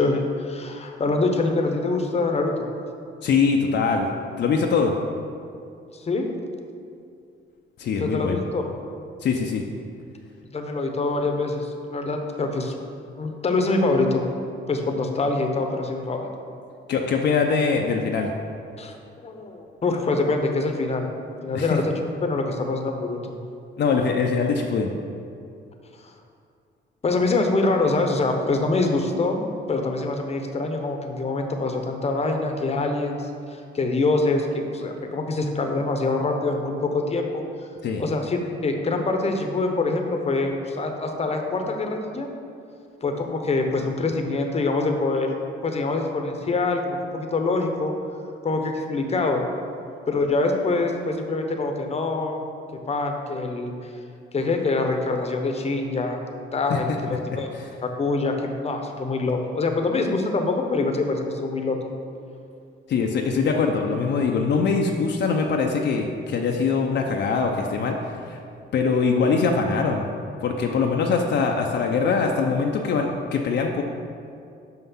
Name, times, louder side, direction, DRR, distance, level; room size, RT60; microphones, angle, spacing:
voice 1, 0.0-2.7 5.9-6.2 8.0-8.7 10.5-12.7 13.2-14.3 14.7-16.3 18.8-19.0 19.2-21.1 21.4-21.9 22.2-23.4 26.0-26.1 27.0-29.4 29.7-37.4 38.0-42.3 43.0-45.3 45.6-47.9 48.4-49.4 50.1-52.4 52.9-53.7 54.3-56.2 56.5-57.5 58.0-61.8, left 3 dB, 30° left, 4 dB, 0.9 m, -25 dB
voice 2, 3.2-4.1 4.4-4.9 7.8-8.5 9.2-9.6 16.9-18.3 21.5-21.8 23.8-24.9 37.8-38.0 56.7-56.8 62.9-68.4 68.7-70.1 70.4-73.8, left 5 dB, 60° left, 1 dB, 0.6 m, -22 dB
5.8 x 5.2 x 5.5 m, 2.4 s
cardioid pair, 90°, 20 cm